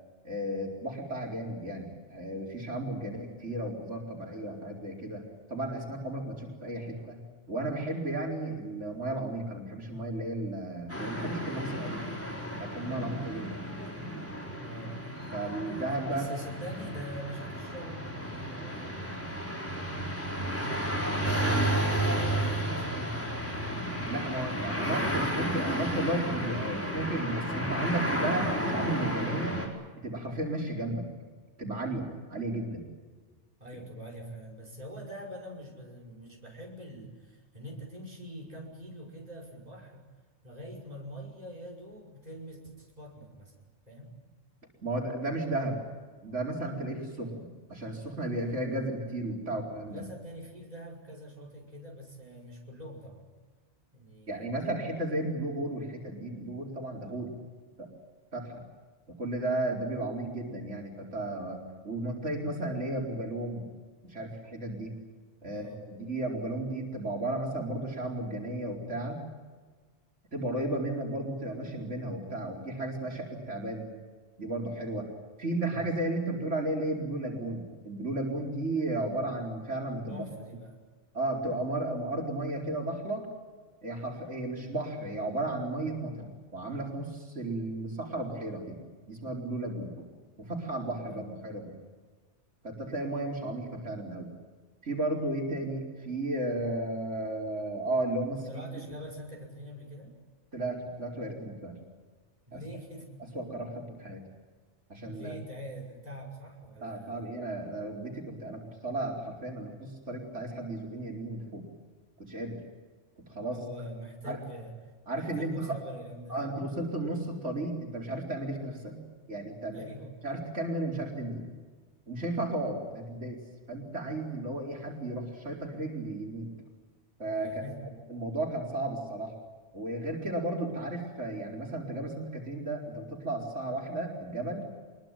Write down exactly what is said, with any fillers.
آه، البحر بتاعها جامد يعني، آه، في شعاب مرجانيه كتيره ومناظر طبيعيه وحاجات زي كده. طبعا الاسماك عمرك ما تشوفها في اي حته. وانا بحب يعني المايه العميقه، انا ما بحبش المايه اللي هي ال- يعني ما بحبش المصر قوي، بحب المايه العميقه جدا. فالدهب بس بقى. صدقني ده وحشة الشغل لا انا انا رحت سنوركل، انا رحت دايفنج سنوركلينج، بس انت عندك في دهب الشعاب المرجانيه بتبقى حرفيا ماشيه جنبك، بتبقى عاليه عاليه جدا. ايوه بتبقى عاليه فعلا. بس هو ده بقى، انا مش ب... مش بحب ال... ان انت تمشي كام كيلو كده في البحر لغايه ما الميه يا دوب بتلمس بطنك مثلا، فاهم؟ ما هو ده, ده مش دهب، ده مثلا تلاقيه في السخنه، عشان السخنه بيبقى فيها جزر كتير وبتاع والكلام لا ده. صدقني في في دهب كذا شاطئ كده، بس مش كلهم طبعا يعني يعني. مثلا حته زي البلو هول والحتت دي، البلو هول طبعا ده هول ف- فاتحه، فكل ده ده بيبقى عميق جدا يعني. فانت ومنطقه مثلا اللي هي ابو جالوم، مش عارف الحتت دي، آه، اه دي ابو جالوم دي بتبقى عباره مثلا برضه شعاب مرجانيه وبتاع، تبقى قريبه منك برضه، بتبقى ماشي ما بينها وبتاع. وفي حاجه اسمها شقه تعبان، دي برضه حلوه. في اللي حاجه زي اللي انت بتقول عليها اللي هي البلو لاجون، البلو لاجون دي عباره عن فعلا بتبقى تحفه دي بقى. اه بتبقى مر- ارض ميه كده ضحله. هي حرف هي مش بحر، هي عباره عن ميه مطر وعامله في نص الصحراء بحيره كده، دي اسمها بلو لاجون، وفاتحه على البحر بقى البحيره دي. فانت تلاقي الميه مش عميقه فعلا قوي. في برضه ايه تاني، في اه, آه اللي هم ما الثري طلعتش بولز. جبل سانت كاترين قبل كده؟ طلعت طلعت وقعت من طلعت. أسوأ ليه كده؟ أسوأ قرار خدته في حياتي، عشان ليه تع- تعب صح تعب تعب ولا؟ إيه. أنا أنا ركبتي كنت أنا كنت طالع حرفيا، أنا في نص الطريق كنت عايز حد يزقني يرميني من فوق، كنتش قادر، كنت خلاص. هو عارف محتاج عارف إن محتاج أنت خ... مثابره جامده آه أنت قوي. وصلت لنص الطريق، أنت مش عارف تعمل إيه في نفسك، يعني أنت م- ايوه. مش عارف تكمل ومش عارف تنزل، ومش هينفع تقعد هتداس، فأنت عايز اللي هو إيه حد يروح شايطك رجل يمين. فكان الموضوع كان صعب الصراحه. وغير كده برضو انت عارف يعني مثلا انت جبل سانت كاترين ده، انت بتطلع الساعه واحدة الجبل،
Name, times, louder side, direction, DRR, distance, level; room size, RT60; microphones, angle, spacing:
voice 1, 0.2-7.2 7.5-12.0 12.6-13.6 15.3-16.3 24.1-29.6 30.0-31.0 31.6-32.8 44.8-45.8 46.2-50.0 54.3-57.3 57.8-57.9 58.3-58.6 59.1-63.6 64.1-64.9 65.4-69.2 70.3-73.9 74.4-75.1 75.4-80.2 81.1-83.3 83.8-86.3 86.5-88.8 89.1-90.1 90.4-91.7 92.6-94.3 94.8-98.4 100.5-101.7 102.5-102.6 103.3-104.2 104.9-105.4 106.8-111.7 112.2-112.6 113.3-113.6 114.2-114.4 115.1-115.8 116.3-119.9 120.2-121.4 122.1-123.4 123.7-126.5 127.2-127.6 128.1-129.3 129.7-134.6, right 2 dB, 85° right, 0 dB, 4.8 m, -34 dB
sound 1, 10.9-29.7, right 1 dB, 10° left, 4.5 m, -32 dB
voice 2, 14.6-15.0 16.1-19.6 20.2-23.8 33.6-40.1 40.4-44.1 47.2-47.4 49.9-53.2 53.9-54.7 65.4-65.8 80.1-80.8 91.1-91.2 98.3-100.2 102.5-103.3 105.1-107.3 113.5-116.6 119.7-120.2 127.4-127.8, equal, 35° right, 1 dB, 5.7 m, -44 dB
25.5 x 22.0 x 9.1 m, 1.4 s
omnidirectional pair, 1.2 m